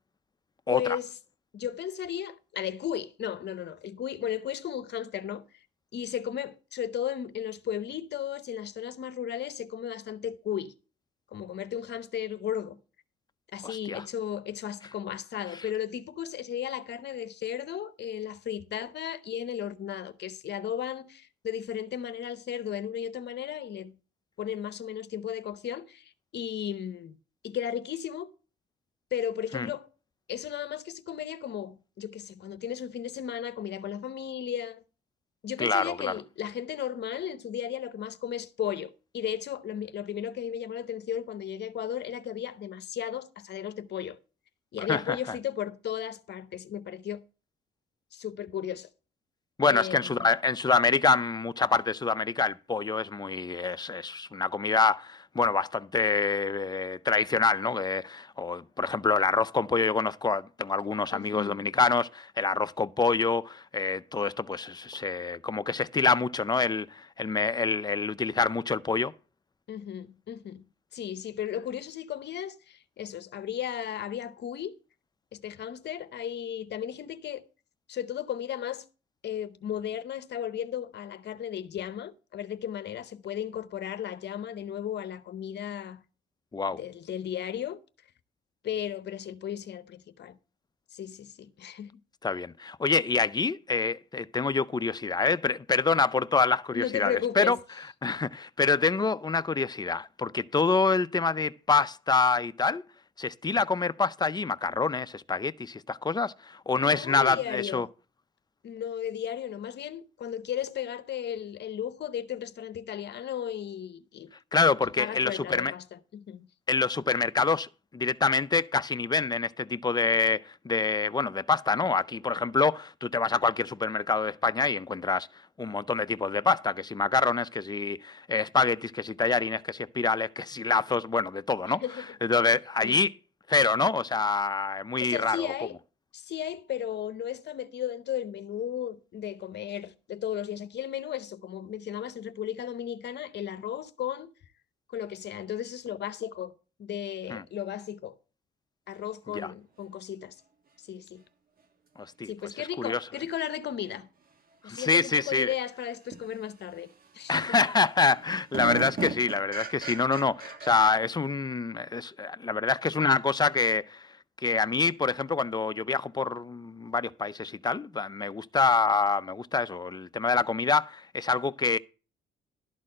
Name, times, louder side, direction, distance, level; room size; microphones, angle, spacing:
voice 1, 0.7-1.1 1.5-5.4 5.9-10.7 11.3-12.8 13.5-24.0 24.4-27.2 27.4-28.3 29.1-29.9 30.3-34.8 35.4-44.2 44.7-47.2 48.1-48.9 49.7-50.3 61.1-61.7 69.7-70.7 70.9-74.8 75.3-77.5 77.9-78.9 79.2-86.0 86.7-87.8 88.6-90.4 90.9-92.0 96.7-97.6 106.8-107.9 108.6-114.3 115.0-116.5 131.6-132.1 132.8-133.0 135.0-135.7 136.1-144.3 144.9-146.5 146.8-148.1 148.9-150.4 150.8-151.2 152.2-154.1 154.6-157.6, left 10 dB, 60° left, 0.8 m, -35 dB
voice 2, 13.6-14.0 29.5-29.7 35.6-36.2 44.8-45.0 49.6-69.1 86.5-86.8 92.2-97.6 98.0-102.8 103.2-107.9 114.5-115.7 116.7-125.3 125.6-131.8 132.2-133.1 133.5-135.5 147.3-147.4 149.3-149.5 152.2-152.3 152.8-153.0 154.7-155.5 157.3-164.1 164.4-171.8, left 4 dB, 20° left, 0.5 m, -26 dB
sound 1, 153.3-153.4 156.1-156.2 156.7-157.2 157.6-157.7 158.0-160.9, right 4 dB, 45° right, 1.3 m, -36 dB
12.0 x 4.1 x 7.5 m
cardioid pair, 90°, 20 cm